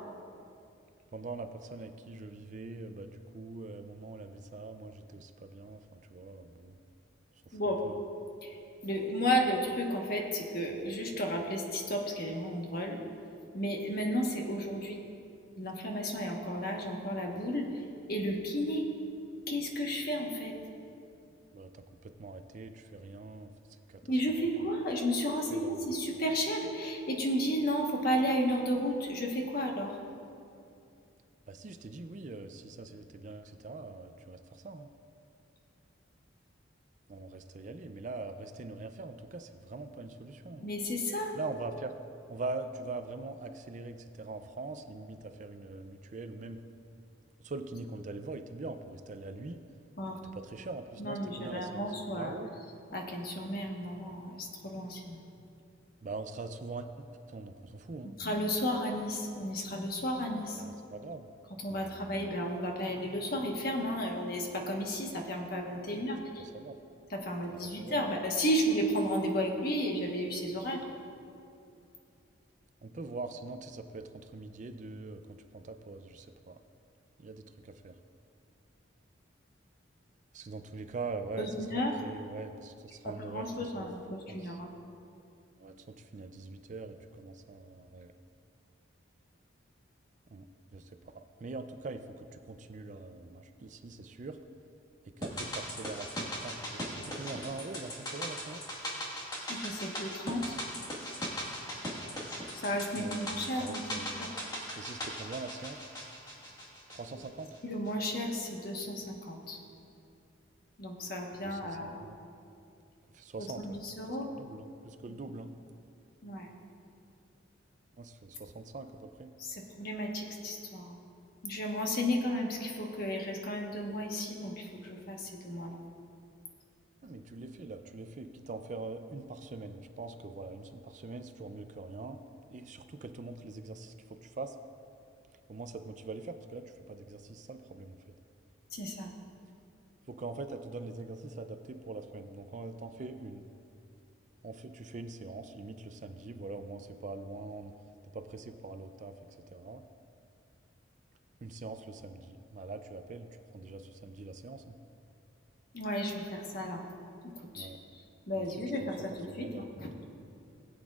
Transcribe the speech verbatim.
Pendant la personne avec qui je vivais, bah du coup, à un moment elle avait ça, moi j'étais aussi pas bien, enfin tu vois, bon, on s'en fout. Bon, le, moi le truc en fait, c'est que, juste je te rappelais cette histoire parce qu'elle est vraiment drôle, mais maintenant c'est aujourd'hui, l'inflammation est encore là, j'ai encore la boule, et le kiné, qu'est-ce que je fais en fait? Bah t'as complètement arrêté, tu fais rien, c'est mais je fais quoi? Je me suis renseignée, c'est super cher, et tu me dis non, faut pas aller à une heure de route, je fais quoi alors? Bah si, je t'ai dit oui, euh, si ça c'était bien, et cetera, euh, tu restes faire ça. Hein. On reste y aller, mais là, rester et ne rien faire, en tout cas, c'est vraiment pas une solution. Mais c'est ça. Là, on va faire, on va, tu vas vraiment accélérer, et cetera en France, limite à faire une mutuelle, ou même, soit le kiné qu'on est allé voir, il était bien, on pouvait rester allé à lui, oh. C'était pas très cher en plus. Non, non mais j'irai à France ou à Cannes-sur-Mer, non, c'est trop loin aussi. Bah on sera souvent à Nice, donc on s'en fout. Hein. On sera le soir à Nice, on y sera le soir à Nice. C'est pas grave. Quand on va travailler, ben on va pas aller le soir, il ferme, hein. C'est pas comme ici, ça ferme pas à vingt et une heures. Ça ferme à dix-huit heures. Bah, si, je voulais prendre rendez-vous avec lui et j'avais eu ses horaires. On peut voir, sinon ça peut être entre midi et deux, quand tu prends ta pause, je sais pas. Il y a des trucs à faire. Parce que dans tous les cas, ouais, ça serait ouais, parce que ça sera un horaire. Ouais, de toute façon, tu finis à dix-huit heures et tu commences à. Ouais. Je sais pas. Mais en tout cas, il faut que tu continues là, ici, c'est sûr. Et que tu accélères à fond. Non, non, oui, on va s'accélérer à fond. Je sais plus trente. Ça reste le moins cher. Et si c'était combien la séance? trois cent cinquante? Le moins cher, c'est deux cent cinquante. Donc ça vient à soixante-dix euros. Plus que le double. Hein. Ouais. Ah, ça fait soixante-cinq à peu près. C'est problématique cette histoire. Je vais me renseigner quand même, parce qu'il faut qu'il reste quand même deux mois ici, donc il faut que je fasse ces deux mois-là. Ah, mais tu les fais là, tu les fais, quitte à en faire une par semaine. Je pense que voilà, une semaine par semaine, c'est toujours mieux que rien. Et surtout qu'elle te montre les exercices qu'il faut que tu fasses. Au moins ça te motive à les faire, parce que là tu fais pas d'exercices, c'est ça le problème en fait. C'est ça. Il faut qu'en fait elle te donne les exercices adaptés pour la semaine. Donc on t'en fait une. En fait, tu fais une séance, limite le samedi, voilà, au moins c'est pas loin, t'es pas pressé pour aller au taf, et cetera. Une séance le samedi. Bah là, tu appelles, tu prends déjà ce samedi la séance. Hein. Ouais, je vais faire ça là. Écoute. Ouais. Bah, si, je vais faire ça tout de suite. Hein.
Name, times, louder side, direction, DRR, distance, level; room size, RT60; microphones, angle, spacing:
voice 1, 1.1-6.8 7.5-8.0 21.5-23.5 23.9-24.0 25.5-25.8 31.5-34.9 37.1-40.7 41.3-41.9 42.3-46.6 47.4-49.6 50.3-52.5 56.0-58.2 60.5-61.3 61.7-62.3 65.9-66.0 66.5-66.8 67.6-68.0 72.8-76.6 77.2-77.9 80.3-81.5 81.7-83.9 84.3-84.6 85.6-88.1 90.3-90.5 90.7-94.4 95.2-98.7 103.0-104.2 104.8-105.8 106.9-107.5 111.4-112.2 113.1-115.5 118.0-119.3 127.0-132.2 132.5-134.6 135.5-138.0 140.1-143.4 144.4-147.7 148.1-149.1 149.5-149.8 151.4-154.8 157.5-157.8 158.4-158.5 158.8-159.9, right 3 dB, 40° right, 8 dB, 0.4 m, -43 dB
voice 2, 8.8-13.0 13.5-15.0 15.6-17.8 18.1-18.8 19.5-20.5 24.1-30.0 40.6-41.3 50.0-50.2 51.0-52.3 52.9-55.2 58.2-60.6 61.6-66.4 67.1-70.8 81.4-81.9 83.0-84.7 99.5-100.6 102.6-103.8 104.2-104.3 107.6-109.6 110.8-112.0 113.6-114.3 115.1-115.2 116.2-116.5 119.4-121.0 121.4-125.8 138.7-139.1 155.7-156.8 157.5-157.7 157.9-159.1 159.4-159.9, equal, 50° left, 1 dB, 1.3 m, -33 dB
sound 1, 95.2-107.6 107.8-107.9, equal, 20° left, 1.6 m, -39 dB
20.5 x 8.0 x 2.4 m, 2.6 s
head